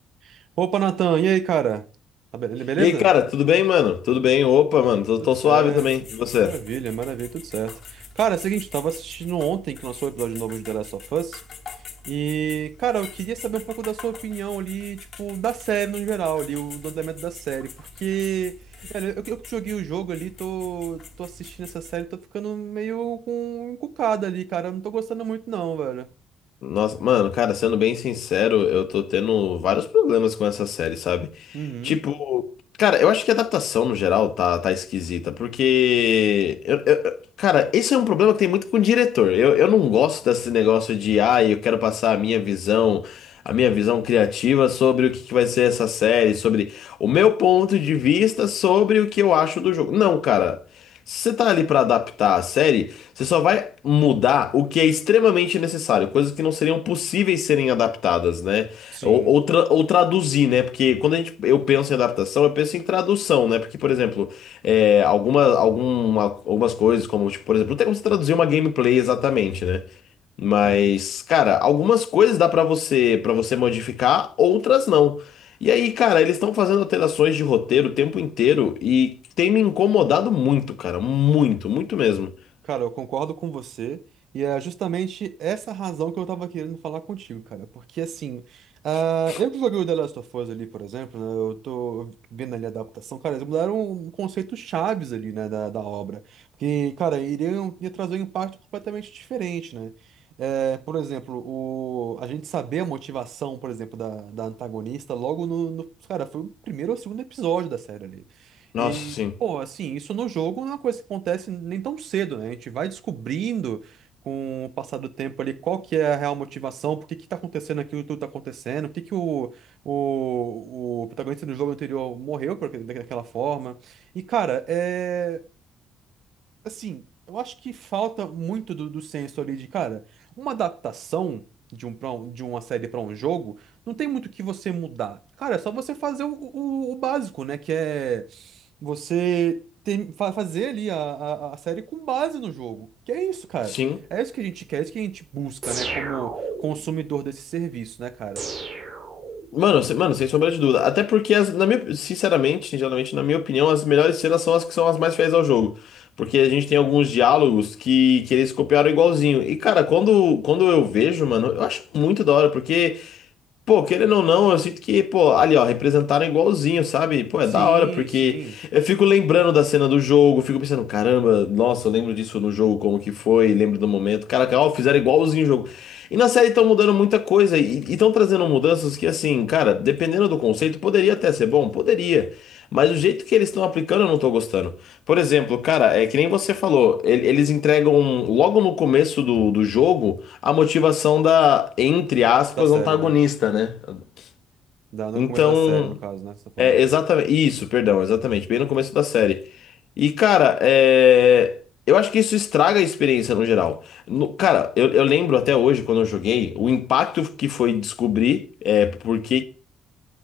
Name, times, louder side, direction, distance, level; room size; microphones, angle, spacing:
voice 1, 0.2-1.9 2.3-3.1 5.2-5.9 6.4-11.4 12.0-18.6 18.9-26.1 31.5-32.0 58.9-59.3 70.6-70.9 82.6-84.0 84.3-87.7 87.9-99.9 100.4-108.2 108.8-114.0 114.3-119.6 119.8-125.5 126.6-127.0 127.3-130.0 130.4-131.4 131.7-133.6 133.9-143.8 144.1-148.4 167.5-168.6 192.6-193.1 194.9-196.8, right 9 dB, 55° right, 1.0 m, -28 dB
voice 2, 2.8-6.5 26.6-32.4 32.8-50.6 51.1-69.8 70.4-75.2 75.6-82.3 89.3-89.4 108.7-109.3 143.7-144.0 149.5-163.2 163.7-184.7 185.1-194.0 195.1-195.9 196.6-199.4 200.0-201.6 201.9-209.4, left 10 dB, 60° left, 1.4 m, -19 dB
sound 1, 5.8-22.0, left 5 dB, 40° left, 3.0 m, -43 dB
sound 2, 145.6-146.9 148.4-149.7, right 4 dB, 35° right, 2.1 m, -32 dB
11.0 x 9.4 x 6.6 m
cardioid pair, 170°, 0 cm